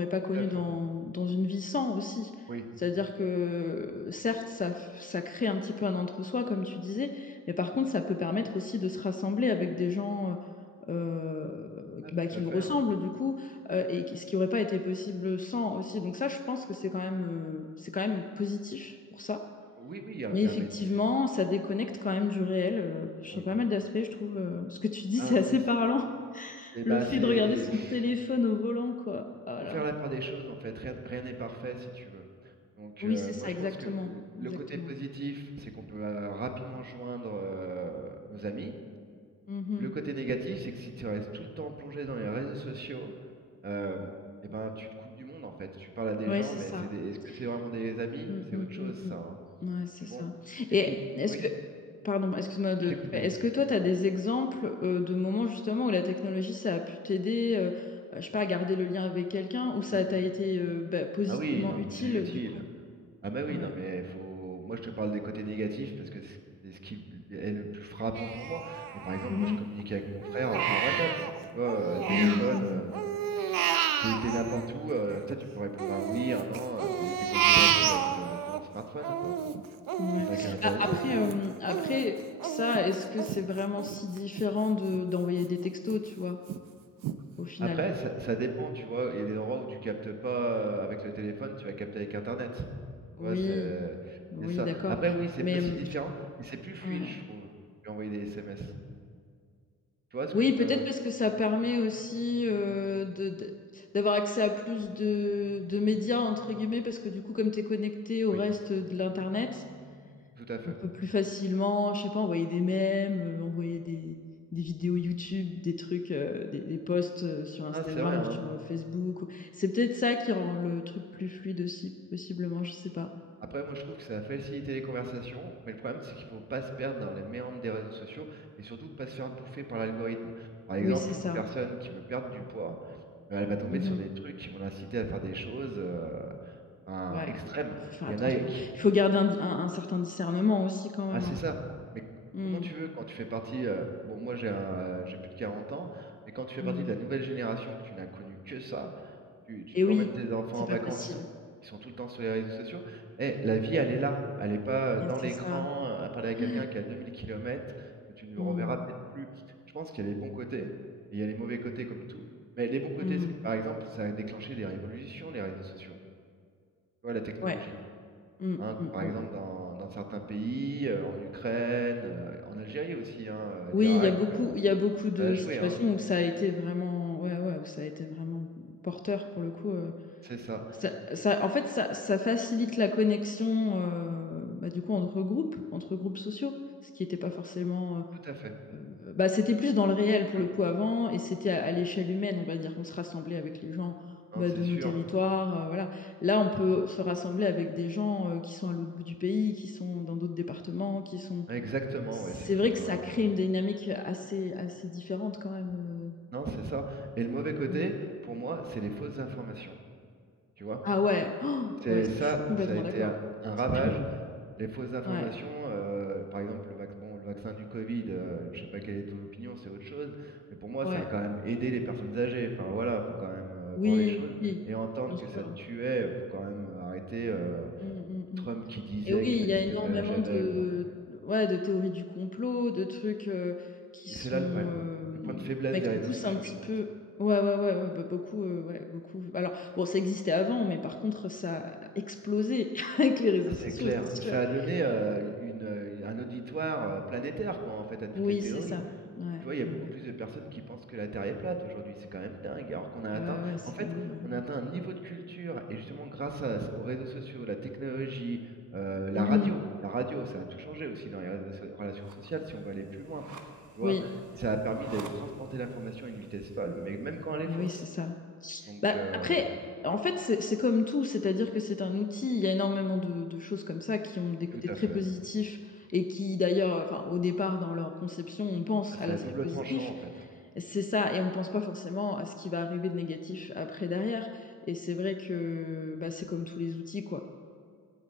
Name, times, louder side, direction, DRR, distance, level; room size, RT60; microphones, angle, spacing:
voice 1, 0.0-2.3 2.8-10.4 10.9-19.4 20.3-29.8 33.0-34.9 39.5-39.9 46.3-46.9 48.3-49.2 49.6-51.5 52.0-62.6 63.5-63.7 69.3-69.6 72.1-72.8 80.0-82.1 82.4-86.4 87.4-87.8 93.2-93.7 94.3-94.9 95.4-95.8 96.8-97.1 100.3-109.6 110.8-114.1 114.5-123.1 130.8-131.4 133.7-134.1 137.1-137.4 138.0-141.4 142.3-142.7 146.6-146.9 149.7-150.1 150.7-151.2 155.0-155.1 155.4-155.7 156.4-156.6 158.4-158.8 163.0-163.4 167.4-167.6 168.4-169.1 173.7-178.5 178.8-179.9 180.8-186.6 186.9-188.0 188.7-193.9 194.3-201.5 202.4-206.1 207.7-207.9 210.8-212.1 212.5-213.1 213.8-214.1 215.0-215.3 220.8-221.0 223.7-224.6 225.1-225.6 227.8-228.5 229.1-233.7 233.9-235.8 236.1-236.9 237.2-243.9 244.2-244.4 248.1-248.9 249.2-249.8 253.1-254.4 259.1-259.5 263.8-264.0 267.5-268.1 268.4-269.5 269.8-274.5 274.7-279.2 279.4-279.9 280.6-287.3, left 4 dB, 25° left, 7 dB, 0.6 m, -30 dB
voice 2, 12.0-12.7 19.8-20.7 23.3-23.5 25.2-25.4 26.7-28.0 29.6-32.2 32.8-38.7 39.8-43.1 43.6-44.2 44.4-49.4 50.0-50.3 50.8-51.0 51.3-51.4 52.8-53.3 59.9-60.0 61.3-62.6 63.2-66.4 66.6-72.9 74.0-79.3 80.2-81.0 87.6-92.7 93.2-97.5 97.8-98.7 100.1-100.8 108.3-108.4 110.4-110.8 117.7-118.4 123.5-133.0 133.3-136.6 136.9-138.7 141.1-141.6 141.9-142.0 142.4-149.2 149.5-151.2 151.6-157.9 158.2-159.3 159.7-160.7 161.1-162.2 162.6-165.9 167.0-167.7 168.6-174.6 175.2-175.8 180.2-180.8 188.2-188.5 190.3-190.5 194.3-194.9 201.5-202.5 202.8-203.0 206.3-209.8 210.6-210.8 211.8-213.2 213.4-214.2 214.6-224.4 224.6-227.7 228.4-230.8 234.1-234.7 235.2-236.6 243.6-248.8 249.4-263.5 263.8-264.1 264.4-267.8 268.7-269.4 274.5-275.0 279.0-279.9, right 3 dB, 30° right, 5 dB, 1.1 m, -35 dB
Crying sobbing, 68.2-69.8 70.2-72.6 72.9-75.3 75.8-78.6 79.0-84.5 84.9-85.0 85.4-86.0 86.5-86.6 87.0-87.2, right 11 dB, 80° right, 0.6 m, -30 dB
sound 1, 101.2-103.2 104.9-106.9 108.6-110.6, equal, 5° right, 2.3 m, -57 dB
sound 2, 261.9-267.8, right 5 dB, 65° right, 1.2 m, -50 dB
17.0 x 9.1 x 4.3 m, 2.1 s
cardioid pair, 125°, 33 cm